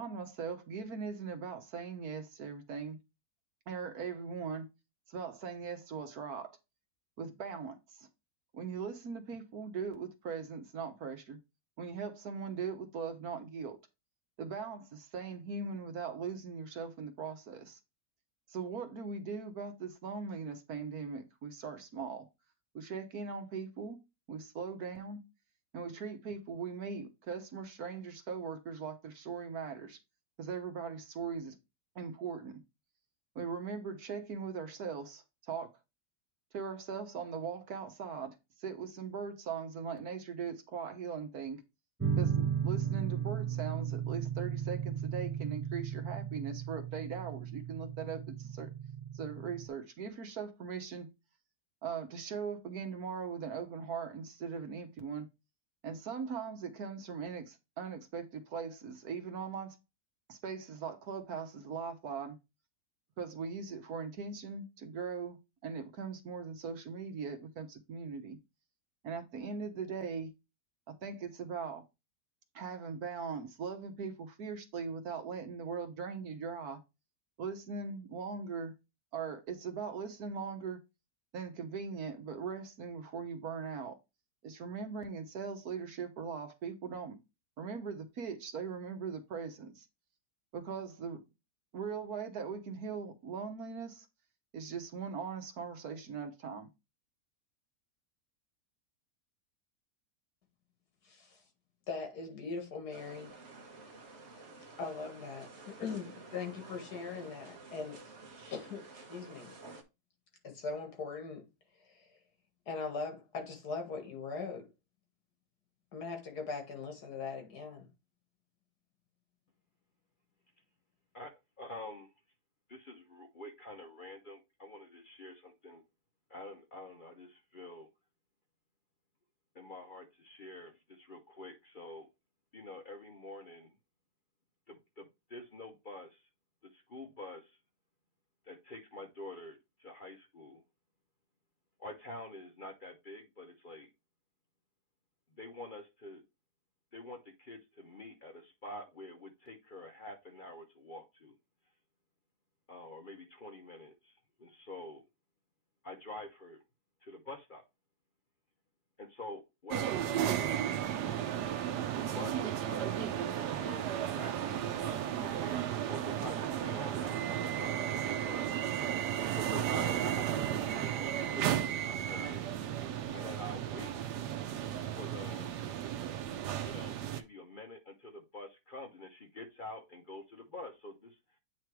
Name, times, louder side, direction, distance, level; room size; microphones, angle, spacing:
voice 1, 0.0-3.0 3.7-4.6 5.1-6.5 7.2-8.1 8.5-11.4 11.8-13.8 14.4-17.8 18.5-22.2 22.7-24.0 24.3-25.2 25.7-30.0 30.4-31.5 31.9-32.6 33.3-35.7 36.5-38.3 38.6-41.6 42.2-48.7 49.1-51.1 51.8-55.3 55.8-59.8 60.3-62.4 63.2-68.4 69.0-70.3 70.9-71.8 72.5-76.8 77.4-78.7 79.1-80.8 81.3-83.9 84.4-87.2 87.6-89.9 90.5-91.2 91.7-94.0 94.5-96.7, right 6 dB, 65° right, 1.5 m, -40 dB
sound 1, 42.0-49.7, right 8 dB, 10° right, 0.6 m, -35 dB
voice 2, 101.0-101.4 101.9-103.3 104.8-108.0 108.5-109.5 110.4-111.4 111.8-112.1 112.7-114.7 115.9-117.9, left 4 dB, 75° left, 2.2 m, -40 dB
sound 2, 102.9-109.8, right 3 dB, 45° right, 1.4 m, -52 dB
voice 3, 121.1-122.1 122.7-125.8 126.3-127.9 129.5-132.1 132.5-133.7 134.7-136.2 136.6-137.6 138.4-140.6 141.8-143.9 145.4-146.2 146.9-151.4 152.7-155.0 155.8-156.6 157.0-157.6 159.0-160.9 162.0-168.6 169.3-172.4 173.1-173.9 174.5-174.6 174.9-175.5 176.6-181.2, left 1 dB, 40° left, 0.8 m, -47 dB
sound 3, 159.7-177.2, right 10 dB, 90° right, 1.3 m, -34 dB
8.5 x 3.2 x 4.6 m
omnidirectional pair, 1.7 m